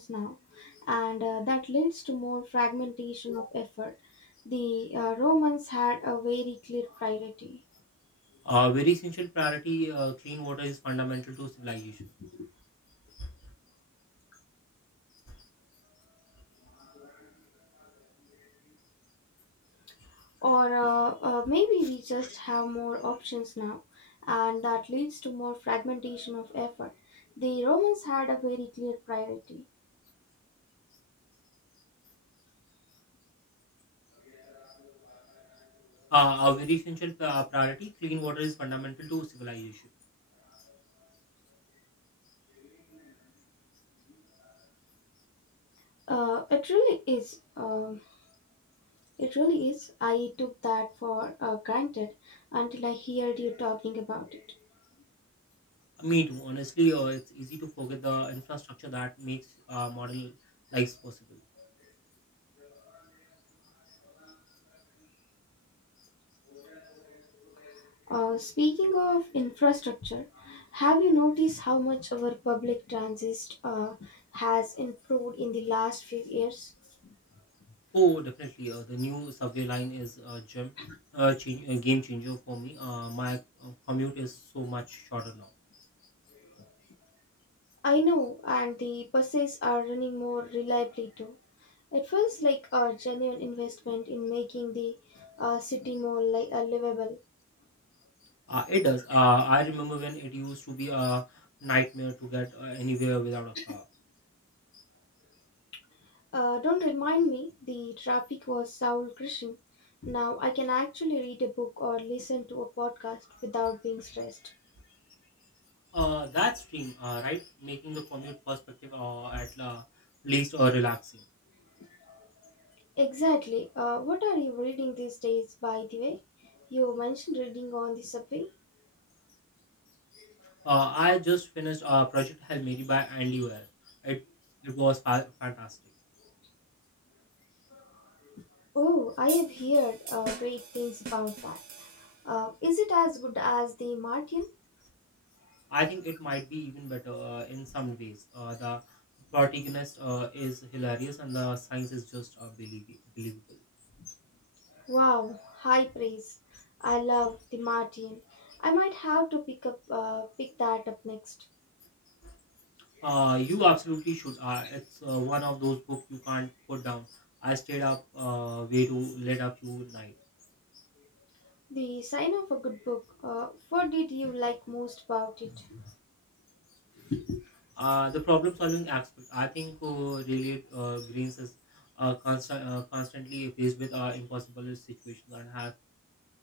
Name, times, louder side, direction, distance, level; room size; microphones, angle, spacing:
voice 1, 0.0-3.9 4.5-7.6 12.4-12.5 16.8-17.3 20.4-29.6 34.3-35.2 43.0-43.1 46.1-48.0 49.2-54.4 62.9-63.0 64.2-64.3 66.5-67.2 67.6-67.7 68.1-76.7 80.8-81.0 87.8-91.4 91.9-97.2 103.5-103.8 106.3-109.6 110.0-114.5 123.0-126.2 126.7-128.5 137.7-137.8 138.7-144.5 154.9-156.2 156.8-161.2 163.0-163.1 171.7-175.6 177.1-177.4, left 3 dB, 55° left, 0.4 m, -29 dB
voice 2, 8.4-12.0 36.1-39.7 56.0-59.4 59.7-60.3 60.7-61.1 77.9-80.7 81.1-85.5 98.5-101.2 101.6-103.8 115.9-119.8 120.2-121.2 130.6-133.6 134.0-134.2 134.6-135.7 145.7-148.8 149.3-153.6 163.0-167.2 167.4-170.1 177.8-179.0 179.3-181.5 182.0-184.8 185.1-185.7, equal, 70° left, 0.8 m, -30 dB
sound 1, 139.3-142.3, right 6 dB, 45° right, 0.5 m, -42 dB
2.1 x 2.0 x 2.8 m
head